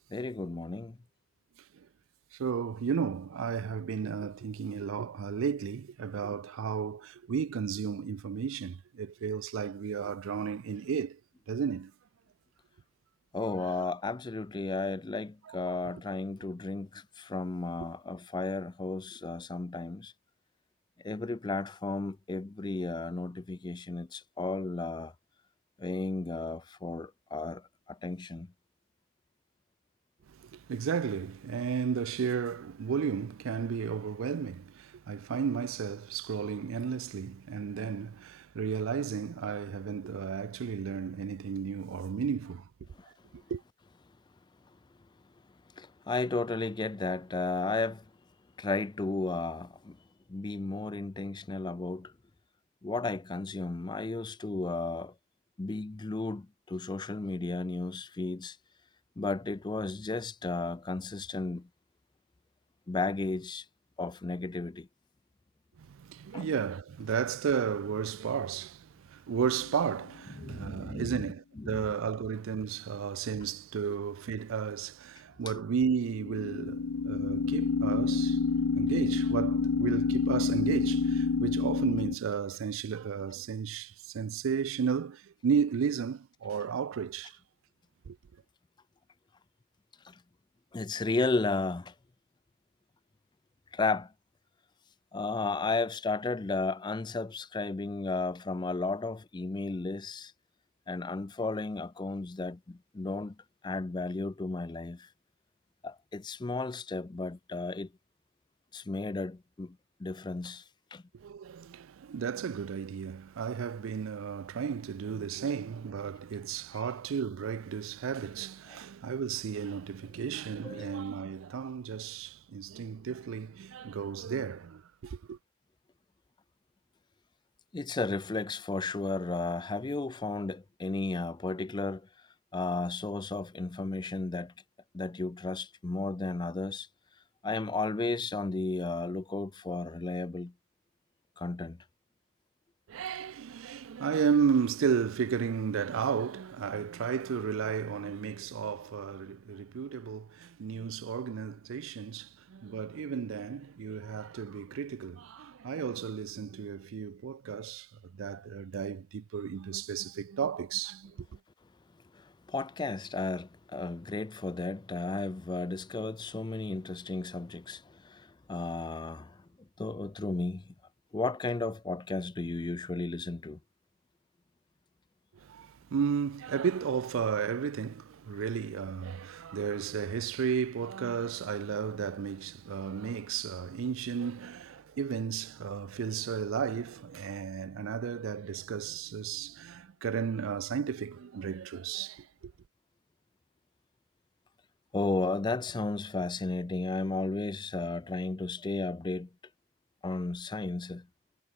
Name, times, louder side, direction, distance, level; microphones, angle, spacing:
voice 1, 0.1-1.0 13.3-20.1 21.0-25.1 25.8-28.5 43.0-43.1 45.8-48.0 48.6-50.0 50.3-52.1 52.8-55.1 55.6-58.6 59.2-61.7 62.9-63.7 64.0-64.9 66.3-66.5 70.4-71.2 71.6-71.8 90.0-90.1 90.7-91.9 93.7-94.1 95.1-100.3 100.9-103.4 103.6-105.1 105.8-107.9 108.7-110.6 110.9-111.0 116.7-116.8 118.7-118.8 120.6-121.0 127.7-132.0 132.5-134.5 134.9-136.9 137.4-140.5 141.4-141.8 162.1-169.4 169.8-170.7 171.1-173.6 194.9-199.3 200.0-201.1, left 3 dB, 20° left, 0.4 m, -34 dB
voice 2, 2.3-11.2 11.5-11.9 13.6-13.8 15.5-15.6 15.8-15.9 30.3-42.7 43.3-43.6 65.8-78.4 78.7-87.4 88.1-88.2 111.1-125.4 142.9-161.3 175.3-192.5, right 7 dB, 75° right, 0.4 m, -33 dB
sound 1, 69.4-69.9 76.0-82.2, left 4 dB, 90° left, 0.6 m, -28 dB
head